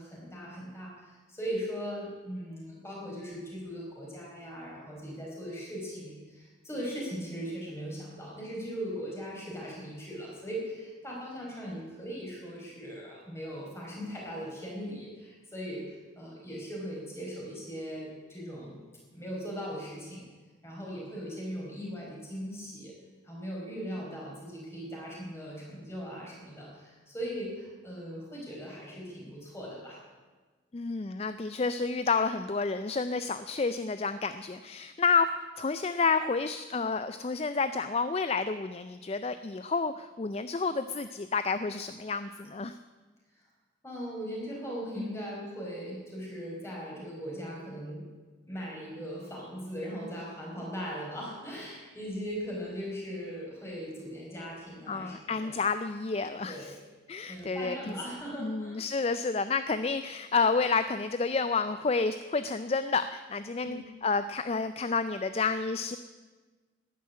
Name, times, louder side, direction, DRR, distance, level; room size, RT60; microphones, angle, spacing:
voice 1, 0.0-18.8 19.1-20.2 20.6-22.9 23.2-30.0 43.8-48.1 48.5-55.7 56.5-56.8 57.3-58.9 63.6-63.9, equal, 15° left, -4 dB, 4.7 m, -39 dB
voice 2, 30.7-42.8 54.9-56.7 57.1-57.9 58.4-66.0, left 4 dB, 35° left, 12 dB, 0.4 m, -30 dB
12.5 x 9.5 x 9.6 m, 1.3 s
head